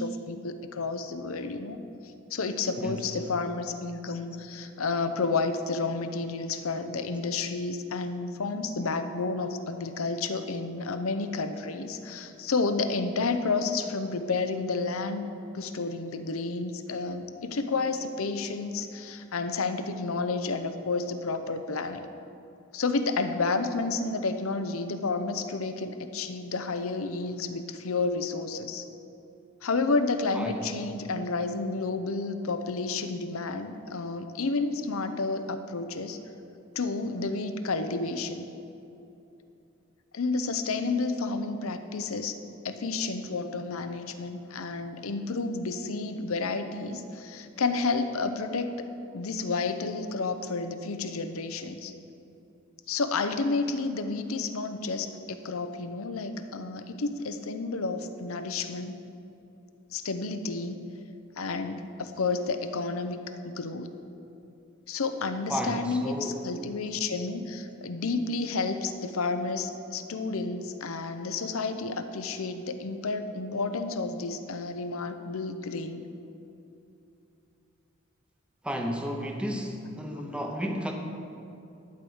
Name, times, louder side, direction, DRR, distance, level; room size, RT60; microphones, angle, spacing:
voice 1, 0.0-1.8 2.3-15.3 15.5-22.0 22.7-28.9 29.6-36.2 36.8-38.4 40.1-42.3 42.6-48.7 49.1-51.9 52.9-59.0 59.9-60.8 61.4-63.2 63.4-63.9 64.9-76.0, left 3 dB, 90° left, 8 dB, 0.7 m, -31 dB
voice 2, 30.3-30.7 65.5-66.4 78.6-80.9, equal, 5° right, 3 dB, 0.8 m, -32 dB
12.0 x 4.9 x 7.9 m, 2.8 s
head